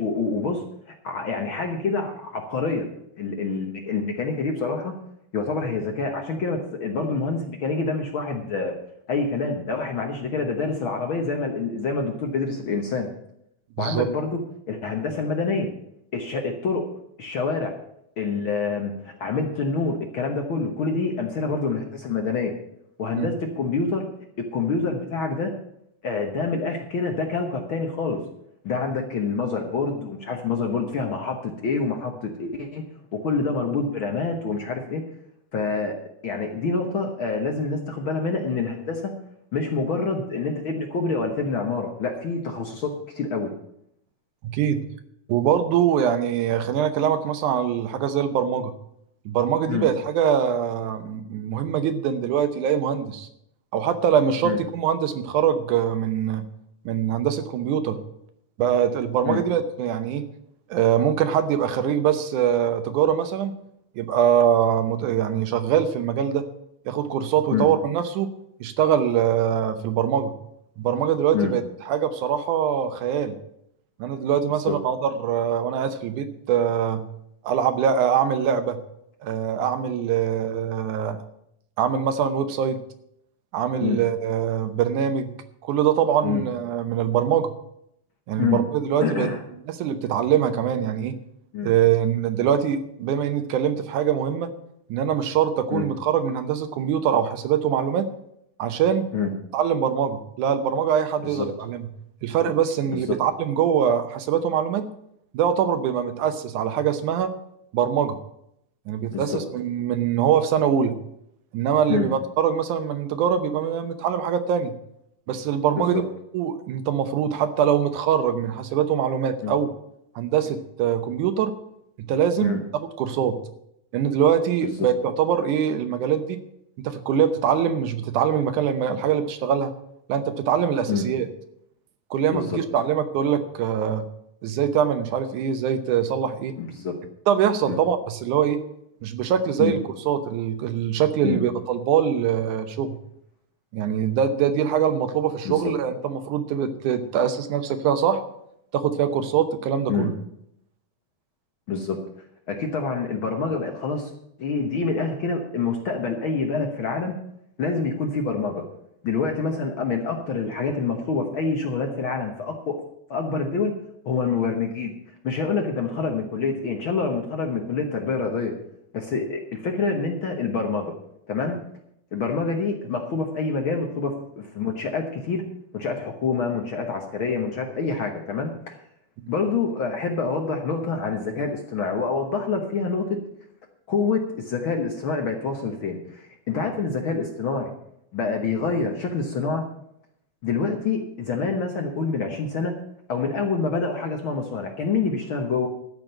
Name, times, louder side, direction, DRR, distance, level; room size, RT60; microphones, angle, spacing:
voice 1, 0.0-2.9 3.2-4.9 5.3-8.7 9.1-13.1 13.8-14.4 14.7-15.7 16.1-16.9 17.2-17.7 18.2-22.5 23.0-24.0 24.4-25.5 26.0-28.2 28.6-32.8 33.1-35.0 35.5-35.9 36.2-39.1 39.5-43.5 49.7-49.9 54.4-54.6 59.2-59.4 67.5-67.7 71.3-71.5 74.7-74.8 83.8-84.0 86.2-86.4 88.4-88.6 89.0-89.4 91.5-91.7 95.7-95.9 99.1-99.3 101.2-101.5 102.9-103.0 109.1-109.4 111.9-112.1 115.8-116.0 119.4-119.5 122.4-122.6 124.6-124.9 130.9-131.0 132.3-132.6 136.6-136.9 137.7-137.8 139.6-139.7 141.2-141.4 145.4-145.7 149.9-150.1 151.7-152.0 152.5-154.1 154.4-157.2 157.6-158.6 159.0-162.7 163.1-163.7 164.0-164.9 165.2-168.5 168.9-170.9 171.3-171.6 172.1-175.4 175.7-178.7 179.3-183.2 183.9-187.7 188.1-189.6 190.4-192.8 193.1-195.7, left 4 dB, 55° left, 3 dB, 1.5 m, -26 dB
voice 2, 44.4-44.8 45.3-48.7 49.3-53.3 53.7-56.5 56.9-58.0 58.6-60.2 60.7-63.5 64.0-66.4 66.9-68.3 68.6-70.3 70.8-73.4 74.0-77.0 77.4-78.8 79.2-81.2 81.8-82.8 83.5-85.3 85.6-87.5 88.3-89.3 89.7-91.2 91.6-94.5 94.9-98.1 98.6-99.1 99.5-101.9 102.2-104.9 105.3-107.4 107.7-108.2 108.9-111.0 111.5-114.7 115.3-116.0 116.3-119.7 120.2-121.5 122.1-122.6 123.0-123.4 123.9-126.4 126.8-129.7 130.1-131.3 132.1-134.1 134.4-136.5 137.3-138.6 139.0-139.8 140.1-143.0 143.7-148.2 148.7-150.1, right 9 dB, 85° right, 9 dB, 2.4 m, -23 dB
12.5 x 5.3 x 8.9 m, 0.76 s
omnidirectional pair, 3.5 m